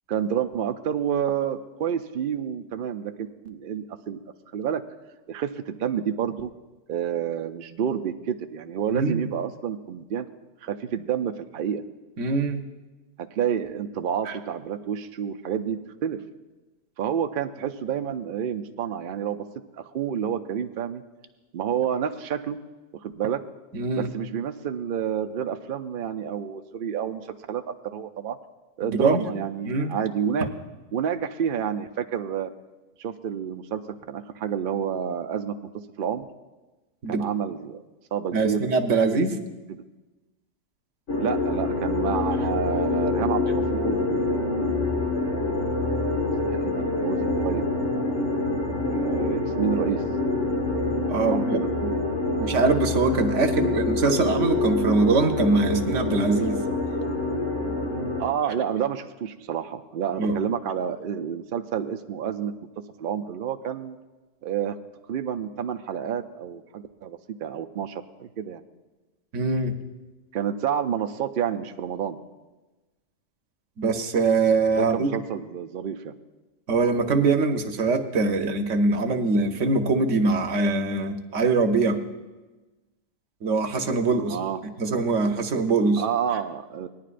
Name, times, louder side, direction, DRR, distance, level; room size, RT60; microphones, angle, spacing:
voice 1, 0.1-4.2 4.5-4.8 5.3-6.5 6.9-10.3 10.6-11.8 13.2-16.2 17.0-19.5 19.8-21.0 21.5-22.6 23.0-23.4 23.9-27.2 27.5-28.4 28.8-30.5 30.9-32.5 33.0-33.8 34.1-35.6 36.0-36.3 37.1-37.8 38.1-38.6 39.7-39.8 41.2-44.5 46.1-47.6 48.8-50.0 51.3-51.7 53.5-53.9 58.2-62.5 63.0-64.0 64.4-64.8 65.1-68.6 70.3-72.2 74.8-76.1 84.3-84.6 86.0-86.9, right 8 dB, 60° right, 6 dB, 0.6 m, -29 dB
voice 2, 8.9-9.3 12.2-12.6 14.3-14.4 23.7-24.1 28.8-29.2 29.6-29.9 37.0-37.2 38.3-39.4 51.1-51.9 52.4-56.6 60.2-60.4 69.3-69.7 73.8-75.1 76.7-82.0 83.4-84.4 84.8-86.0, right 3 dB, 75° right, 6 dB, 1.2 m, -23 dB
sound 1, 41.1-58.2, left 2 dB, 80° left, 2.1 m, -26 dB
19.5 x 10.5 x 2.5 m, 1.2 s
omnidirectional pair, 1.3 m